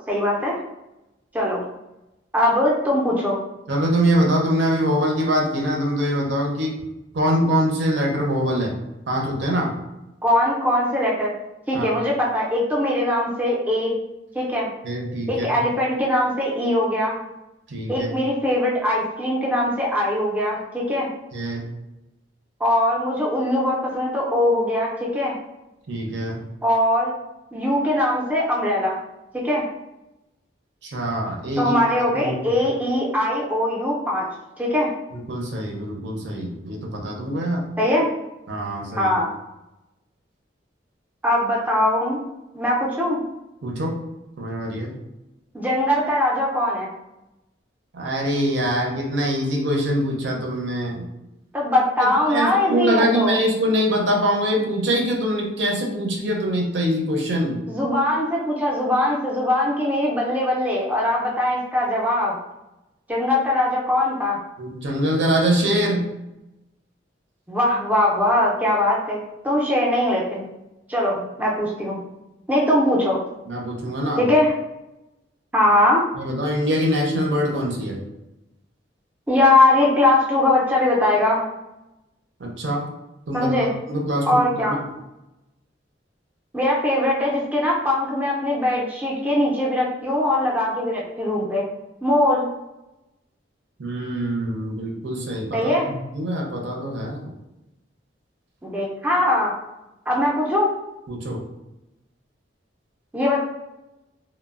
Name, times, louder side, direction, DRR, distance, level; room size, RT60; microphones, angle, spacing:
voice 1, 0.1-0.6 1.3-1.6 2.3-3.4 10.2-11.3 11.7-14.0 14.3-14.7 15.3-17.2 17.9-21.1 22.6-25.4 26.6-27.1 27.5-29.0 29.3-29.6 31.6-34.3 34.6-34.9 37.8-38.1 39.0-39.3 41.2-42.2 42.5-43.2 45.5-46.9 51.5-53.3 57.7-62.4 63.1-64.4 67.5-69.2 69.4-70.5 70.9-72.0 72.5-73.2 74.2-74.5 75.5-76.0 79.3-81.4 83.3-83.7 84.3-84.8 86.5-91.7 92.0-92.5 95.5-95.9 98.6-99.5 100.1-100.7 103.1-103.4, left 1 dB, 10° right, -4 dB, 0.4 m, -21 dB
voice 2, 3.7-6.7 7.1-8.7 9.1-9.7 11.7-12.0 14.8-15.6 17.7-18.1 21.3-21.6 25.9-26.4 30.8-32.6 35.1-37.6 38.5-39.1 43.6-43.9 44.4-45.0 47.9-51.0 52.0-57.6 64.6-66.0 73.5-74.2 76.2-78.0 82.4-82.8 83.3-84.9 93.8-95.6 95.9-97.3 101.1-101.4, equal, 75° right, 0 dB, 0.6 m, -24 dB
3.0 x 2.0 x 2.4 m, 0.95 s
head